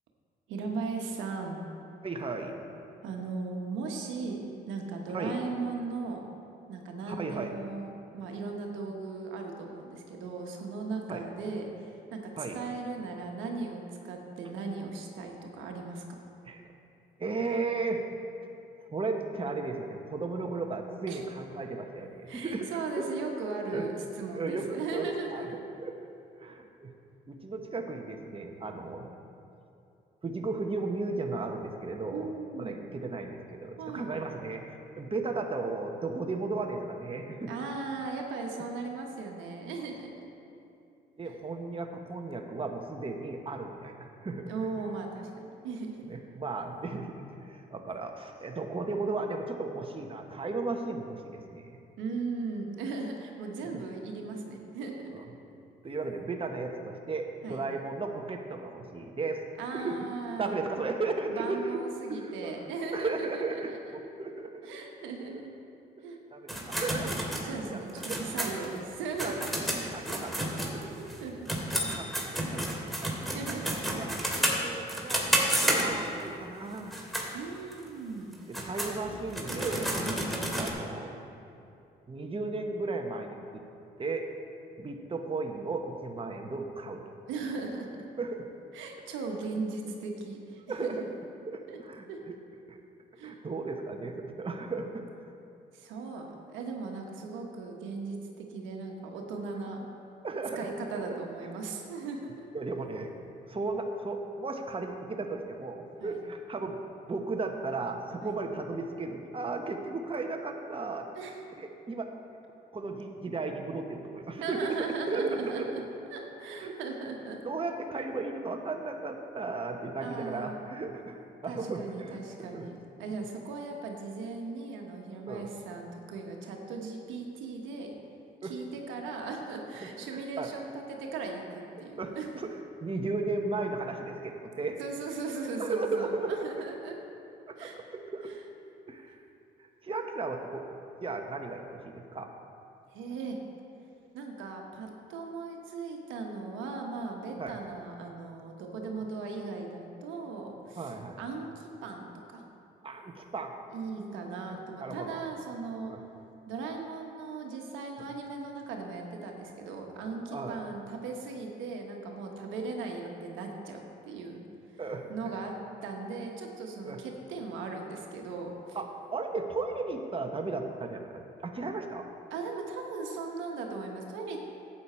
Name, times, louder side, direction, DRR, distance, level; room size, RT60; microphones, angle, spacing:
voice 1, 0.5-1.6 3.0-6.2 6.7-16.0 21.1-21.2 22.3-25.6 28.8-29.0 32.1-32.8 33.8-34.1 37.5-40.3 41.2-41.3 44.5-46.1 52.0-55.1 57.4-57.6 59.6-60.9 61.3-63.8 64.6-65.5 66.0-66.2 67.4-69.5 71.2-71.5 73.3-73.9 77.3-78.3 80.0-80.3 87.3-87.9 88.7-90.6 91.7-91.8 92.1-92.2 93.2-93.4 95.7-99.8 100.6-102.5 106.0-106.2 108.2-108.3 111.1-111.4 114.4-115.8 116.1-117.4 120.0-120.6 121.4-127.9 128.4-132.3 134.8-136.9 137.6-137.8 138.3-138.5 142.9-143.4 144.1-152.1 152.3-152.4 153.7-155.9 156.5-164.4 164.7-164.8 165.1-165.5 165.8-168.8 172.3-174.4, right 4 dB, 80° right, 2 dB, 1.2 m, -38 dB
voice 2, 2.0-2.5 5.1-5.4 7.1-7.5 11.1-11.2 12.4-12.6 16.4-16.6 17.2-18.0 18.9-22.8 23.7-23.8 24.3-25.5 25.8-26.0 26.4-26.9 27.3-29.1 30.2-32.3 32.6-37.5 38.5-38.6 41.2-44.5 46.1-51.7 53.7-53.8 55.1-55.2 55.8-59.4 59.7-59.9 60.4-61.8 62.1-62.5 62.9-64.7 66.3-67.2 67.7-68.0 69.2-70.9 72.0-72.7 73.0-73.1 74.0-77.0 78.4-80.0 80.5-81.2 82.1-83.6 84.0-84.3 84.8-87.1 88.2-88.4 90.7-91.0 91.5-92.4 92.7-92.8 93.2-95.0 100.2-101.1 102.5-103.1 103.5-106.8 107.1-111.1 111.6-112.1 112.7-114.8 115.1-115.7 116.6-116.7 117.3-122.7 125.2-125.5 128.4-128.5 129.8-130.5 131.8-132.5 132.8-134.8 135.6-136.5 137.6-138.3 138.9-139.2 139.8-140.6 141.0-142.3 147.4-147.6 150.8-151.2 152.8-153.5 154.0-155.2 155.9-156.0 160.3-160.6 164.8-165.5 166.8-167.0 168.7-172.1, right 3 dB, 30° right, 3 dB, 1.1 m, -35 dB
sound 1, 66.5-71.2 71.5-76.2 76.8-77.3 77.7-77.8 78.3-80.7, equal, ahead, 2.5 m, -31 dB
11.5 x 8.7 x 4.4 m, 2.7 s
supercardioid pair, 60°, 20 cm